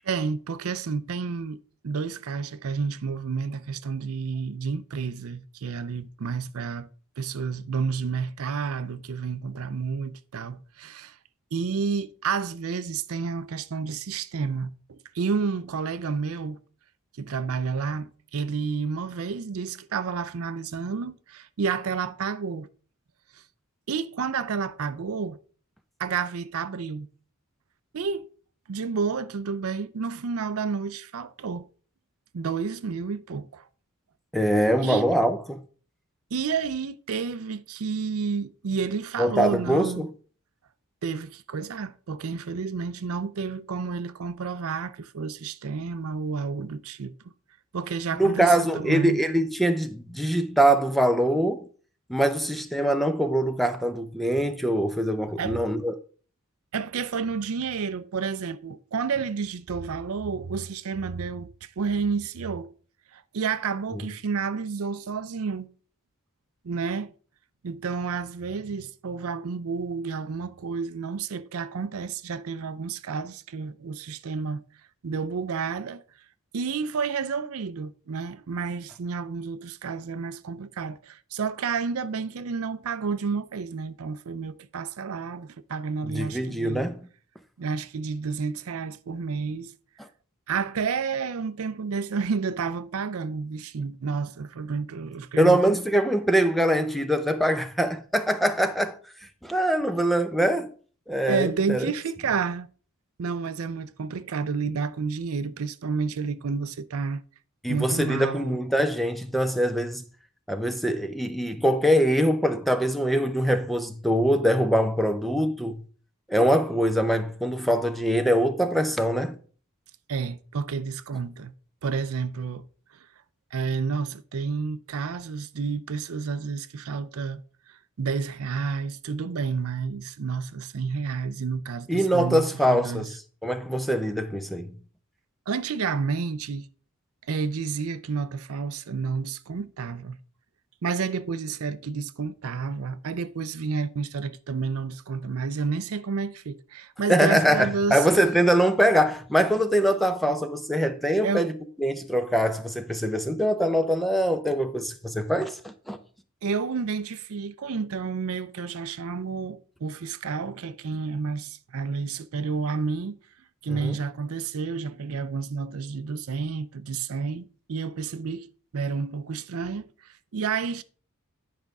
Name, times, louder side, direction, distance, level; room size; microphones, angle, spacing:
voice 1, 0.0-1.6 1.8-6.9 7.2-11.2 11.5-16.6 17.2-22.7 23.9-25.4 26.0-27.1 27.9-28.3 28.7-31.7 32.3-33.7 34.8-35.1 36.3-40.1 41.0-47.1 47.7-49.2 55.2-55.6 56.7-62.7 63.1-65.7 66.6-67.1 67.6-74.6 75.0-76.0 76.5-86.8 87.6-89.7 90.5-95.8 101.3-102.7 103.2-107.2 107.7-108.6 120.1-121.5 121.8-122.6 123.5-127.4 127.7-133.1 135.5-136.7 137.3-140.2 140.8-148.1 151.2-151.5 156.4-163.2 163.6-170.8, right 5 dB, 70° right, 0.5 m, -30 dB
voice 2, 34.3-35.6 39.2-40.1 48.2-51.7 52.1-55.9 86.0-87.0 95.4-99.0 99.4-100.7 101.1-101.9 107.6-110.0 110.5-115.8 116.3-119.4 131.9-133.1 133.4-134.7 147.1-151.5 151.8-156.0 163.7-164.0, right 1 dB, ahead, 0.5 m, -23 dB
10.5 x 5.1 x 3.6 m
head